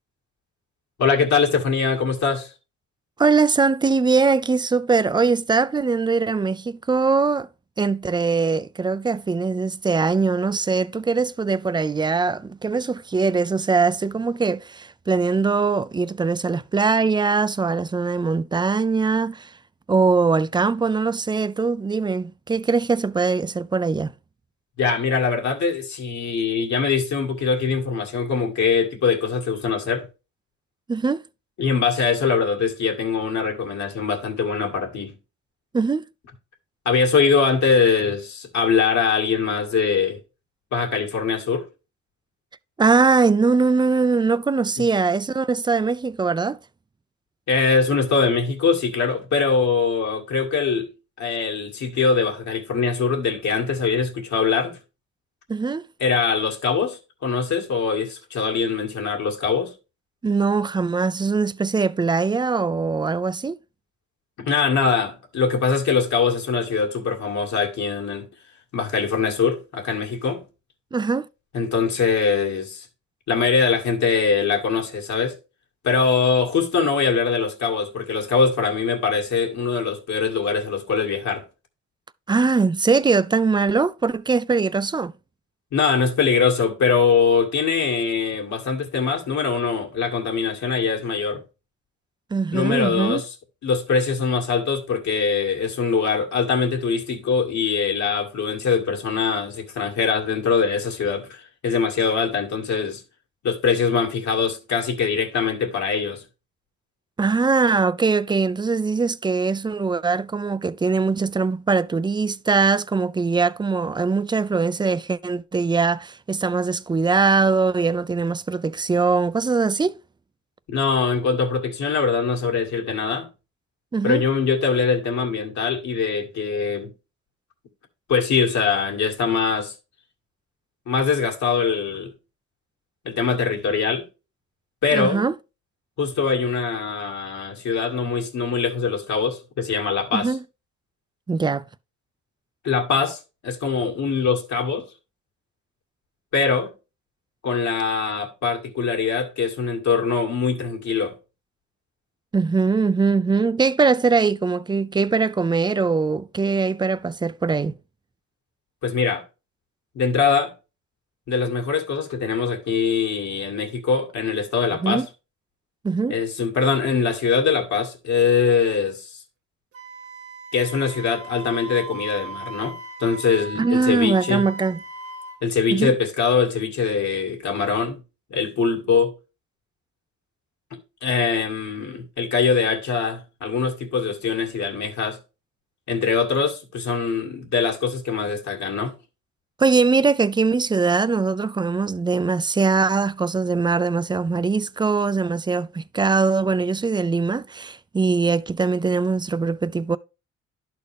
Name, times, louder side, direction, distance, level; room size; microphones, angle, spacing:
voice 1, 1.0-2.5 24.8-30.1 31.6-35.2 36.9-40.2 40.7-41.7 47.5-50.9 51.2-54.8 56.0-59.7 64.4-68.3 68.7-70.4 71.5-72.9 73.3-75.4 75.8-81.4 85.7-91.4 92.5-93.3 93.6-103.0 103.4-106.2 120.7-123.3 124.0-126.9 128.1-129.7 130.9-132.1 133.1-134.1 134.8-135.2 136.0-140.3 142.6-144.9 146.3-146.7 147.4-151.1 158.8-159.2 160.0-160.5 161.3-165.0 166.1-169.2 170.5-174.4 175.4-178.0 178.3-179.1 180.7-185.2 185.9-188.9, left 5 dB, 70° left, 2.0 m, -22 dB
voice 2, 3.2-7.5 7.8-19.5 19.9-24.1 30.9-31.2 35.7-36.1 42.8-46.6 55.5-55.8 60.2-63.6 70.9-71.3 82.3-85.1 92.3-93.2 107.2-120.0 123.9-124.2 134.9-135.3 140.1-140.4 141.3-141.6 152.3-157.7 164.8-165.1 165.8-166.2 173.6-174.8 175.7-175.9 189.6-200.0, right 4 dB, 15° right, 0.3 m, -21 dB
Wind instrument woodwind instrument, 169.7-175.4, right 2 dB, 50° right, 1.3 m, -37 dB
11.5 x 4.3 x 3.4 m
cardioid pair, 90°, 30 cm